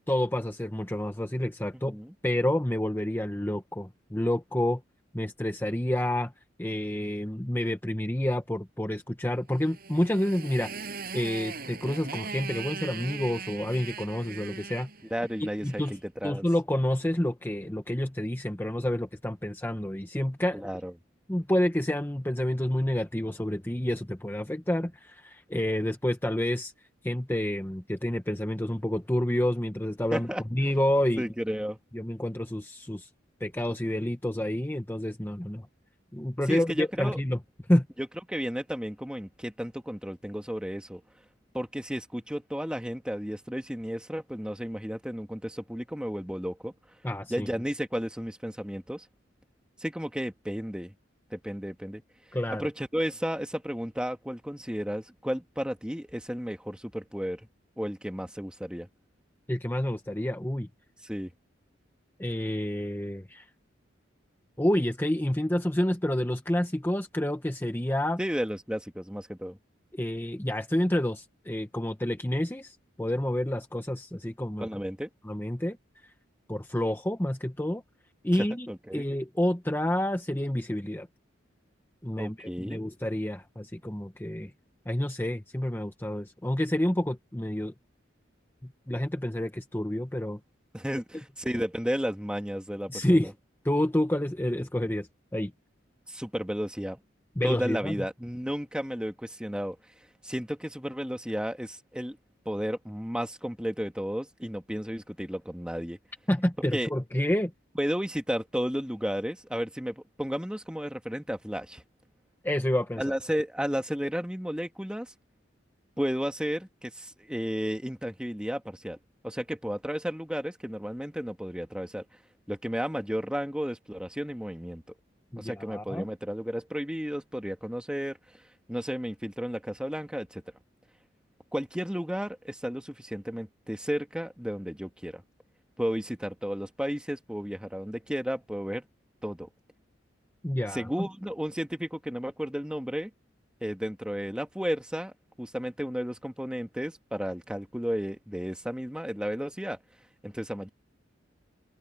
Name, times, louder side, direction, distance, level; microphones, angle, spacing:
voice 1, 0.1-2.0 2.2-4.8 5.1-6.3 6.6-10.7 11.1-14.9 15.4-16.0 16.2-20.7 21.3-26.7 27.0-31.2 31.9-33.1 33.4-35.7 36.1-37.4 37.7-37.9 47.0-47.5 52.3-52.6 59.5-60.7 62.2-63.5 64.6-68.2 69.9-74.7 75.2-75.8 76.0-76.1 76.5-77.8 78.2-81.1 82.0-84.5 84.9-87.7 88.6-90.4 92.9-93.3 93.6-95.5 97.4-98.0 106.3-107.5 112.4-113.0 125.3-126.1 140.4-140.9, left 1 dB, 10° left, 1.0 m, -29 dB
voice 2, 1.7-2.1 15.1-16.4 20.5-20.9 30.1-30.4 31.2-31.8 36.5-37.2 38.0-41.0 41.5-46.7 47.3-49.0 49.8-50.9 51.3-52.0 52.5-57.5 57.8-58.9 61.0-61.3 68.2-69.6 74.6-75.1 78.3-79.1 82.2-82.8 90.7-93.3 96.1-97.0 97.4-99.8 100.2-102.2 102.4-106.0 106.7-106.9 107.7-111.8 113.0-115.1 116.0-119.0 119.2-122.0 122.5-124.8 125.4-128.2 128.7-130.4 131.5-135.2 135.8-138.9 139.2-139.5 140.7-143.1 143.6-145.1 145.4-149.8 150.2-150.7, equal, 5° right, 1.7 m, -33 dB
Motorcycle, 9.5-16.0, right 5 dB, 50° right, 6.1 m, -40 dB
head